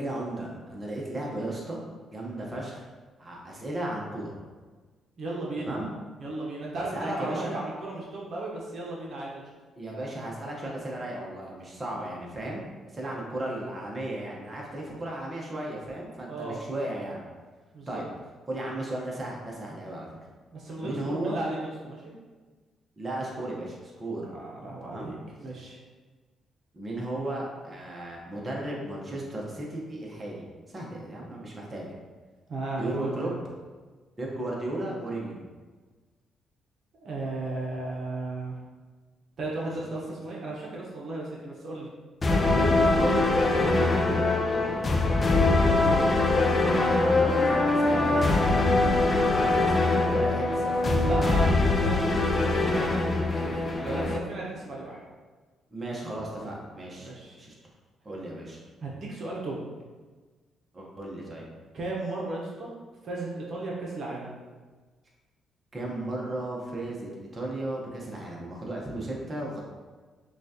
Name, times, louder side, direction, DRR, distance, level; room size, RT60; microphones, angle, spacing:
voice 1, 0.0-1.8 2.1-2.8 3.2-4.3 5.6-5.9 6.8-7.5 9.8-12.7 12.9-17.2 17.9-18.1 18.5-20.1 20.8-21.4 23.0-24.3 24.8-25.2 26.7-32.0 32.8-33.3 34.2-35.4 42.4-43.1 43.6-44.9 47.0-48.4 49.1-50.8 51.1-51.4 55.7-57.5 58.0-58.6 60.7-61.5 65.7-69.6, right 1 dB, 25° right, -3 dB, 1.0 m, -35 dB
voice 2, 5.2-5.8 6.2-9.5 13.0-13.2 16.3-16.6 17.7-18.0 20.5-21.6 21.8-22.1 24.2-25.8 32.5-33.1 37.0-38.6 39.4-41.9 43.5-43.7 45.6-46.1 47.9-48.9 51.0-55.0 57.0-57.4 58.8-59.6 61.7-62.7 63.0-64.3, right 2 dB, 55° right, -4 dB, 0.9 m, -35 dB
sound 1, 42.2-54.2, left 2 dB, 30° left, 0.4 m, -23 dB
5.9 x 2.4 x 2.8 m, 1.4 s
cardioid pair, 90°, 0 cm